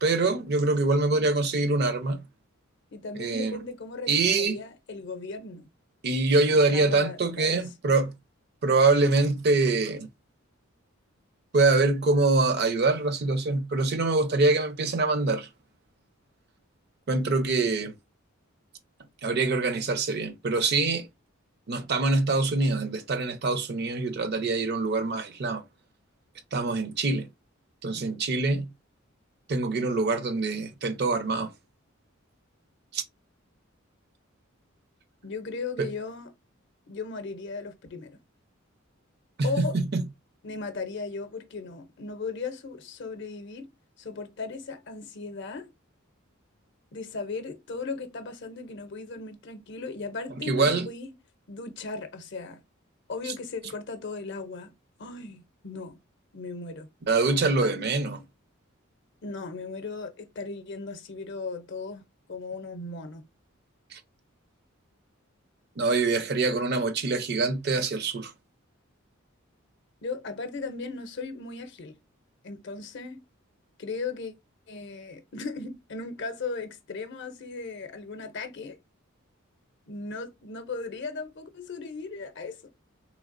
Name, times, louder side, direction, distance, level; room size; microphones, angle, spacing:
voice 1, 0.0-2.2 3.2-3.6 4.1-4.6 6.0-8.1 8.6-10.1 11.5-15.5 17.1-17.9 19.2-21.1 21.7-25.6 26.5-27.3 27.8-28.7 29.5-31.5 32.9-33.0 35.8-35.9 39.4-40.0 50.4-50.9 57.1-58.2 63.9-64.0 65.8-68.3, right 3 dB, 50° right, 0.5 m, -24 dB
voice 2, 2.9-5.7 6.5-7.6 35.2-36.3 36.9-38.2 39.4-39.8 40.4-43.7 44.0-45.7 46.9-51.1 51.5-52.6 53.1-54.7 55.0-56.0 56.3-56.9 59.2-62.0 62.3-63.2 70.0-72.0 72.4-73.2 73.8-74.3 74.7-78.8 79.9-82.7, left 4 dB, 60° left, 0.6 m, -37 dB
3.2 x 3.1 x 2.4 m
head